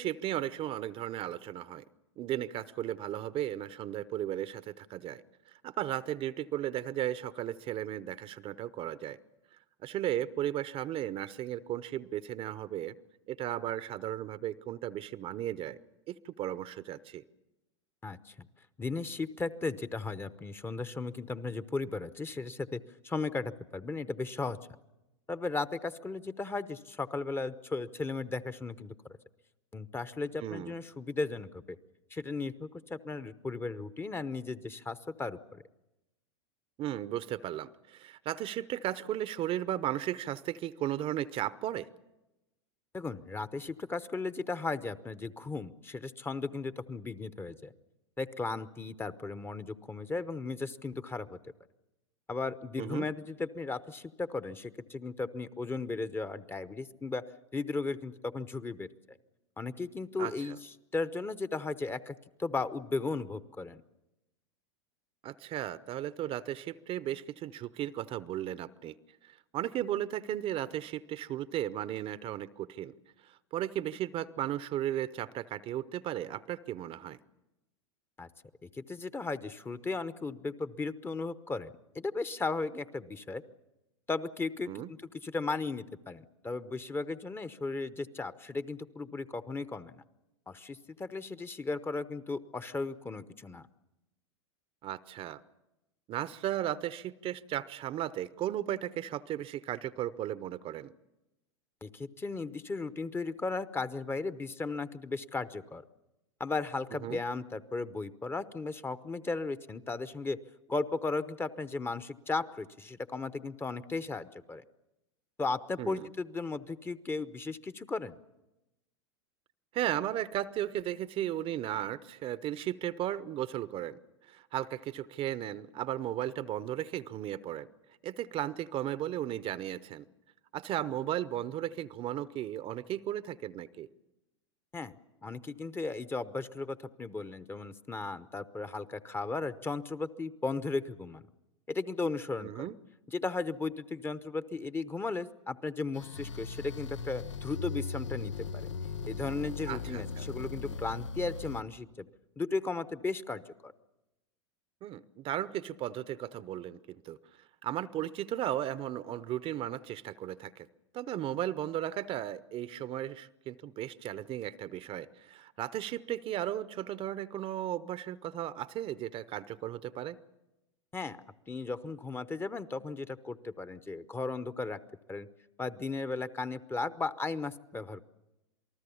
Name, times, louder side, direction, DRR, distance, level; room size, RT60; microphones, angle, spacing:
voice 1, 0.0-1.8 2.2-5.2 5.6-9.2 9.8-12.9 13.3-15.8 16.1-17.2 30.4-30.7 36.8-41.9 52.8-53.1 60.2-60.3 65.2-68.9 69.2-72.9 73.2-77.2 84.7-84.9 94.8-95.4 96.1-100.9 107.0-107.2 115.8-116.1 119.7-124.0 124.3-127.7 128.0-130.0 130.5-133.9 142.4-142.7 149.7-150.2 154.8-157.2 157.6-160.7 160.9-170.2, right 12 dB, 35° right, 16 dB, 0.8 m, -35 dB
voice 2, 18.0-18.5 18.8-24.6 25.3-28.9 29.7-31.8 32.1-35.6 42.9-47.7 48.2-51.4 52.3-57.2 57.5-59.2 59.6-63.8 78.2-78.3 78.6-83.4 84.1-90.0 90.5-93.7 101.8-105.8 106.4-110.4 110.7-114.6 115.4-118.2 134.7-134.9 135.2-141.2 141.7-142.7 143.1-148.7 149.1-152.1 152.4-153.7 170.9-171.2 171.5-174.8 175.1-175.3 175.6-178.0, left 3 dB, 15° left, 14 dB, 0.9 m, -36 dB
sound 1, 145.9-151.6, left 5 dB, 85° left, 0.8 m, -38 dB
27.5 x 19.0 x 7.1 m, 0.98 s
hypercardioid pair, 100°, 15 cm